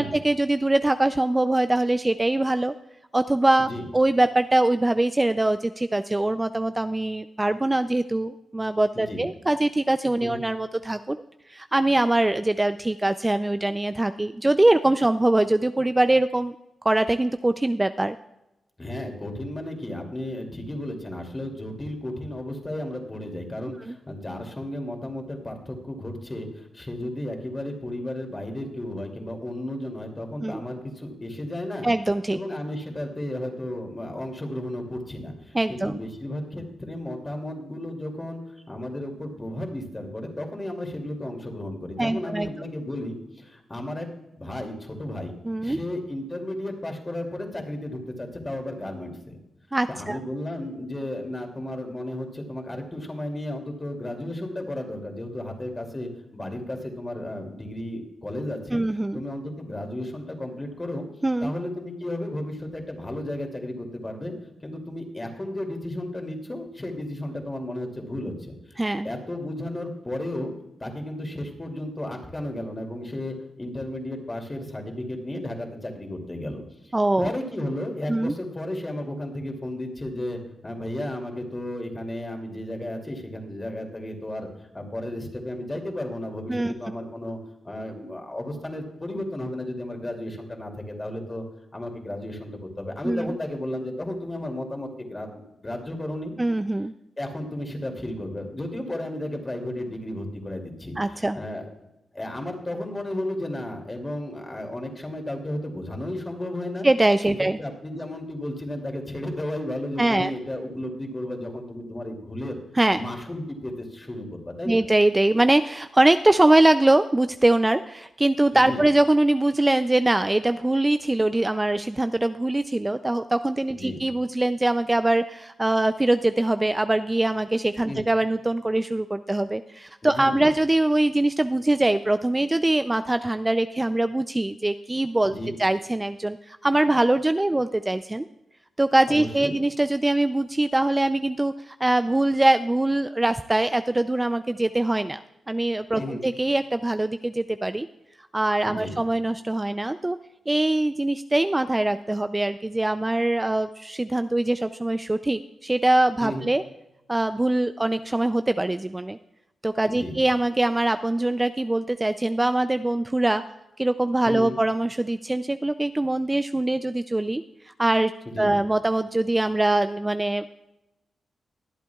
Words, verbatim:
থেকে যদি দূরে থাকা সম্ভব হয় তাহলে সেটাই ভালো। অথবা জি। ওই ব্যাপারটা ওইভাবেই ছেড়ে দেওয়া উচিত। ঠিক আছে ওর মতামত আমি পারব না যেহেতু মা জি। বদলাতে। কাজেই ঠিক আছে উনি হুম, হুম। ওনার মতো থাকুন। আমি আমার যেটা ঠিক আছে আমি ওইটা নিয়ে থাকি। যদি এরকম সম্ভব হয় যদিও পরিবারে এরকম করাটা কিন্তু কঠিন ব্যাপার। হ্যাঁ, কঠিন মানে কি? আপনি ঠিকই বলেছেন। আসলে জটিল কঠিন অবস্থায় আমরা পড়ে যাই। কারণ হুম, আ যার সঙ্গে মতামতের পার্থক্য ঘটছে, সে যদি একেবারে পরিবারের বাইরের কেউ হয় কিংবা অন্যজন হয়, তখন তো হুম, আমার কিছু এসে যায় না একদম ঠিক। এবং আমি সেটাতে হয়তো আ অংশগ্রহণও করছি না। কিন্তু একদম। বেশিরভাগ ক্ষেত্রে মতামতগুলো যখন আমাদের উপর প্রভাব বিস্তার করে, তখনই আমরা সেগুলোতে অংশগ্রহণ করি। যেমন একদম, আমি একদম। আপনাকে বলি, আমার এক ভাই, ছোট ভাই হুম, সে ইন্টারমিডিয়েট পাস করার পরে চাকরিতে ঢুকতে চাচ্ছে, তাও আবার গার্মেন্টসে। তো আচ্ছা। আমি বললাম যে, "না, তোমার মনে হচ্ছে তোমাকে আরেকটু সময় নিয়ে অন্তত গ্র্যাজুয়েশনটা করা দরকার। যেহেতু হাতের কাছে, বাড়ির কাছে তোমার আ ডিগ্রি কলেজ আছে। হুম, হুম, তুমি অন্তত গ্র্যাজুয়েশনটা কমপ্লিট করো। হুম, তাহলে তুমি কি হবে ভবিষ্যতে একটা ভালো জায়গায় চাকরি করতে পারবে। কিন্তু তুমি এখন যে ডিসিশনটা নিচ্ছ, সেই ডিসিশনটা তোমার মনে হচ্ছে ভুল হচ্ছে।" হ্যাঁ, এত বুঝানোর পরেও তাকে কিন্তু শেষ পর্যন্ত আটকানো গেল না এবং সে ইন্টারমিডিয়েট পাসের সার্টিফিকেট নিয়ে ঢাকাতে চাকরি করতে গেল। ও! পরে কি হলো, এক হুম, বছর পরে সে আমাকে ওখান থেকে ফোন দিচ্ছে যে, আ "ভাইয়া আমাকে তো এখানে আমি যে জায়গায় আছি সেখান জায়গা থেকে তো আর আ পরের স্টেপে আমি যাইতে পারব না। হুম, ভবিষ্যতে তো হুম, আমার কোনো আ অবস্থানের পরিবর্তন হবে না যদি আমার গ্র্যাজুয়েশনটা না থাকে। তাহলে তো আমাকে গ্র্যাজুয়েশনটা করতে হবে।" আমি হুম, তখন তাকে বললাম যে, "তখন তুমি আমার মতামতকে গ্রা গ্রাহ্য করোনি। হুম, হুম। এখন তুমি সেটা ফিল করবে।" যদিও পরে আমি তাকে প্রাইভেটে ডিগ্রি ভর্তি করায় দিচ্ছি। আচ্ছা। আ অ্যা আমার তখন মনে হলো যে না এবং আ অনেক সময় কাউকে হয়তো বোঝানোই সম্ভব হয় না। সেটাই, সেটাই। সেক্ষেত্রে আপনি যেমনটি বলছিলেন তাকে ছেড়ে দেওয়াই ভালো যে হ্যাঁ, তুমি এটা উপলব্ধি করবা যখন তুমি তোমার এই ভুলের হ্যাঁ। মাসুলটি পেতে শুরু করবা। তাই না? এটাই, এটাই। মানে অনেকটা সময় লাগলো বুঝতে উনার। কিন্তু জি, তারপরে যখন উনি বুঝলেন যে না এটা ভুলই ছিল, ডি আমার সিদ্ধান্তটা ভুলই ছিল। তহ তখন তিনি জি। ঠিকই বুঝলেন যে আমাকে আবার আ ফেরত যেতে হবে। আবার গিয়ে আমাকে সেখান হুম, থেকে আবার নতুন করে শুরু করতে হবে। তো জি, আমরা জি, যদি ওই জিনিসটা বুঝে যাই, প্রথম এই যদি মাথা ঠান্ডা রেখে আমরা বুঝি যে কি জি, বলতে চাইছেন একজন, আমার ভালোর জন্যই বলতে চাইছেন। তো কাজেই সেই অবশ্যই। জিনিসটা যদি আমি বুঝি তাহলে আমি কিন্তু আ ভুল যায় ভুল রাস্তায় এতটা দূর আমাকে যেতে হয় না। আমি হুম, প্রথম হুম, থেকেই একটা ভালো দিকে যেতে পারি। আর আমার জি, সময় নষ্ট হয় না। তো এই জিনিসটাই মাথায় রাখতে হবে আরকি যে আমার আ সিদ্ধান্তই যে সবসময় সঠিক সেটা হুম, হুম, ভাবলে আ ভুল অনেক সময় হতে পারে জীবনে। তো কাজেই জি, কে আমাকে আমার আপনজনরা কি বলতে চাইছেন বা আমাদের বন্ধুরা কিরকম হুম, ভালো হুম, পরামর্শ দিচ্ছেন সেগুলোকে একটু মন দিয়ে শুনে যদি চলি আর জি, আ মতামত যদি আমরা মানে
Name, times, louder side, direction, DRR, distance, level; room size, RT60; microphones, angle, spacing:
voice 1, 0.0-2.7 3.1-11.2 11.5-16.5 16.8-18.2 23.9-24.0 30.4-30.6 31.8-32.4 35.5-36.0 42.0-42.5 45.5-45.8 49.7-50.2 58.7-59.2 61.2-61.5 68.8-69.1 76.9-77.3 78.1-78.3 86.5-86.7 93.0-93.4 96.4-96.9 101.0-101.4 106.8-107.6 110.0-110.3 112.8-113.0 114.7-138.3 138.8-147.9 148.3-150.2 150.5-156.6 157.1-159.2 159.6-163.4 163.8-168.1 168.4-170.5, right 2 dB, 20° right, 10 dB, 0.4 m, -23 dB
voice 2, 18.8-31.9 32.3-38.4 38.7-44.1 44.4-45.3 45.6-49.4 49.9-58.8 59.1-61.1 61.4-64.3 64.6-68.8 69.0-70.5 70.8-76.6 77.2-84.5 84.7-87.4 87.6-91.4 91.7-96.3 97.2-101.7 102.1-106.9 107.6-112.6 112.9-114.8 118.5-118.8 123.7-124.0 127.9-128.0 130.0-130.5 135.3-135.5 139.1-139.6 145.9-146.3 148.7-149.0 156.2-156.5 159.9-160.2 164.3-164.6 168.3-168.5, left 1 dB, 25° left, 2 dB, 2.5 m, -33 dB
23.0 x 8.3 x 2.3 m, 0.93 s
cardioid pair, 70°, 0 cm